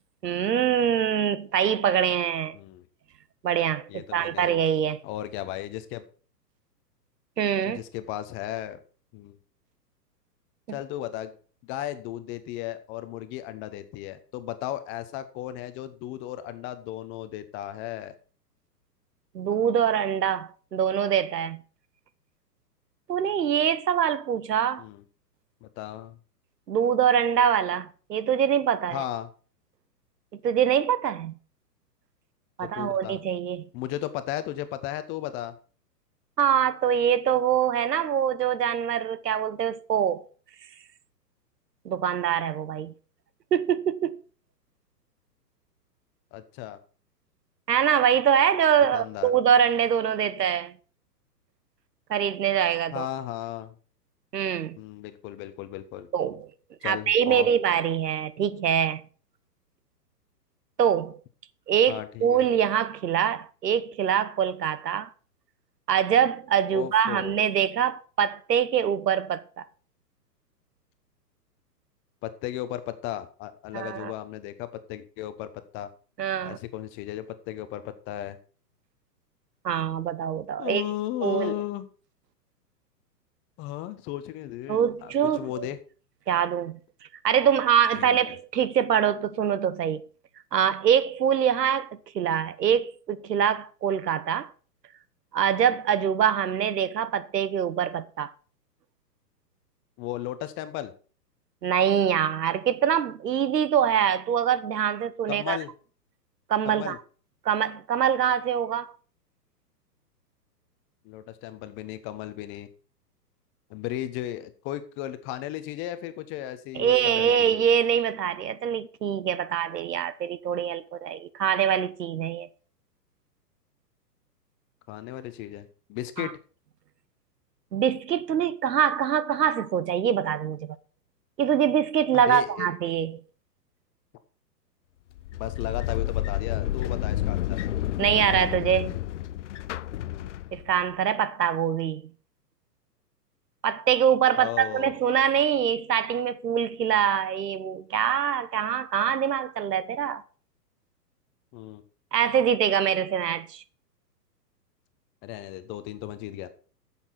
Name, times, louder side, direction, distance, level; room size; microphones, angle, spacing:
voice 1, 0.2-2.6 3.4-5.0 7.4-7.8 10.7-10.8 19.3-21.6 23.1-24.8 26.7-29.0 30.4-31.4 32.6-33.7 36.4-40.2 41.8-42.9 43.5-44.1 47.7-50.7 52.1-53.1 54.3-54.8 56.1-56.5 56.8-59.0 60.8-61.2 61.7-65.1 65.9-69.4 73.7-74.1 76.2-76.6 79.6-80.8 81.2-81.5 84.7-85.7 86.3-86.8 87.2-90.0 90.5-94.5 95.3-98.3 101.6-105.6 106.5-107.0 107.4-108.9 116.7-122.5 126.2-126.3 127.7-130.8 131.4-133.2 138.0-139.0 140.5-142.1 143.6-150.2 152.1-153.6, right 9 dB, 70° right, 1.1 m, -24 dB
voice 2, 2.5-2.9 3.9-4.5 5.0-6.0 7.6-8.8 9.1-9.4 10.7-11.3 11.6-18.1 24.8-25.0 25.6-26.2 28.9-29.3 32.6-33.2 33.7-35.6 46.3-46.8 48.9-49.3 52.9-53.8 54.8-56.1 56.8-57.5 61.9-62.5 66.7-67.3 72.2-75.9 76.4-78.4 80.6-81.9 83.6-85.8 88.0-88.2 100.0-100.9 105.3-105.7 106.6-107.0 111.0-112.7 113.7-117.6 124.9-126.3 132.1-132.7 135.4-137.6 139.9-140.3 144.3-144.9 151.5-151.8 155.2-156.5, left 13 dB, 25° left, 1.0 m, -35 dB
sound 1, 135.2-140.8, left 13 dB, 50° left, 0.5 m, -30 dB
8.9 x 7.3 x 5.9 m
hypercardioid pair, 120°, 49 cm